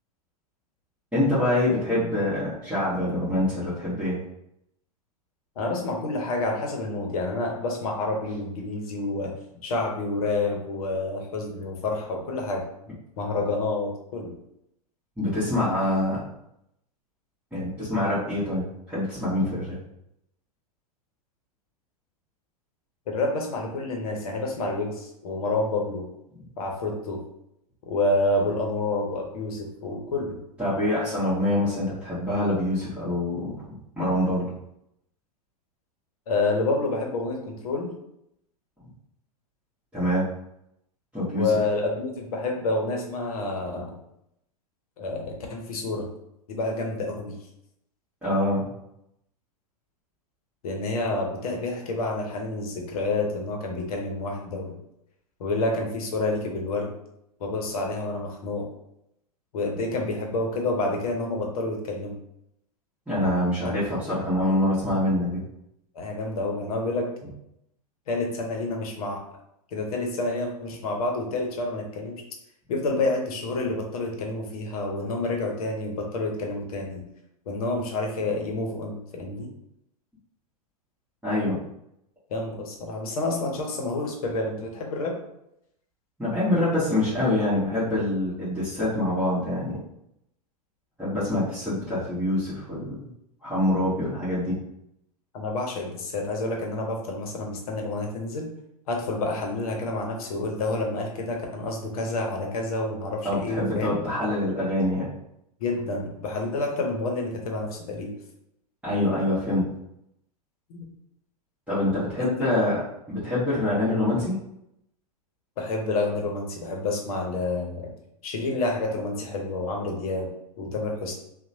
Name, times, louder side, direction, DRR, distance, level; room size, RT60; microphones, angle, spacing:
voice 1, 1.1-4.2 15.2-16.2 17.5-19.8 26.3-26.4 30.6-34.5 39.9-40.3 41.1-41.5 48.2-48.7 63.1-65.4 81.2-81.6 86.2-89.7 91.0-93.1 93.4-94.6 103.2-105.1 108.8-109.6 111.7-112.8 113.1-114.4, left 1 dB, 5° right, -13 dB, 1.2 m, -25 dB
voice 2, 5.6-9.3 9.6-12.7 13.2-14.3 23.1-26.1 26.6-27.2 27.9-30.4 36.3-37.9 41.3-43.9 45.0-46.1 46.5-47.4 50.6-54.8 55.4-56.9 57.4-58.7 59.5-62.1 65.9-67.1 68.1-69.2 69.7-72.2 72.7-77.0 77.5-79.5 82.3-85.1 95.3-98.5 98.9-104.0 105.6-108.1 110.7-110.9 112.2-112.5 115.6-117.9 118.2-120.3 120.6-121.1, left 2 dB, 70° left, 1 dB, 0.8 m, -28 dB
2.9 x 2.2 x 2.6 m, 0.79 s
hypercardioid pair, 100°, 20 cm